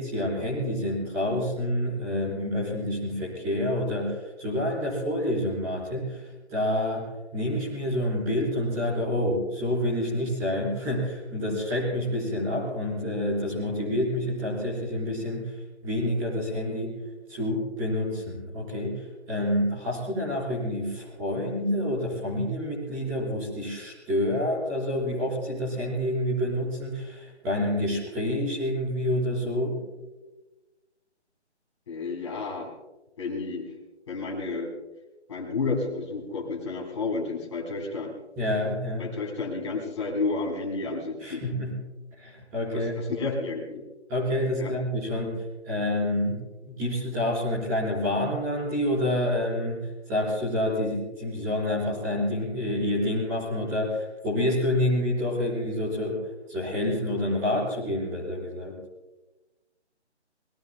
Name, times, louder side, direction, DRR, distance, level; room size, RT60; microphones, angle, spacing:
voice 1, 0.0-6.2 6.5-15.5 15.8-17.0 17.3-29.8 38.4-39.1 41.2-41.8 42.2-43.3 44.1-56.2 56.5-58.7, left 1 dB, 10° right, -6 dB, 4.2 m, -28 dB
voice 2, 31.9-32.7 33.2-33.7 34.1-34.7 35.3-38.2 39.0-41.4 42.7-43.8 44.6-44.7, left 3 dB, 25° left, -2 dB, 4.0 m, -31 dB
27.5 x 21.0 x 2.2 m, 1.1 s
hypercardioid pair, 175°, 35 cm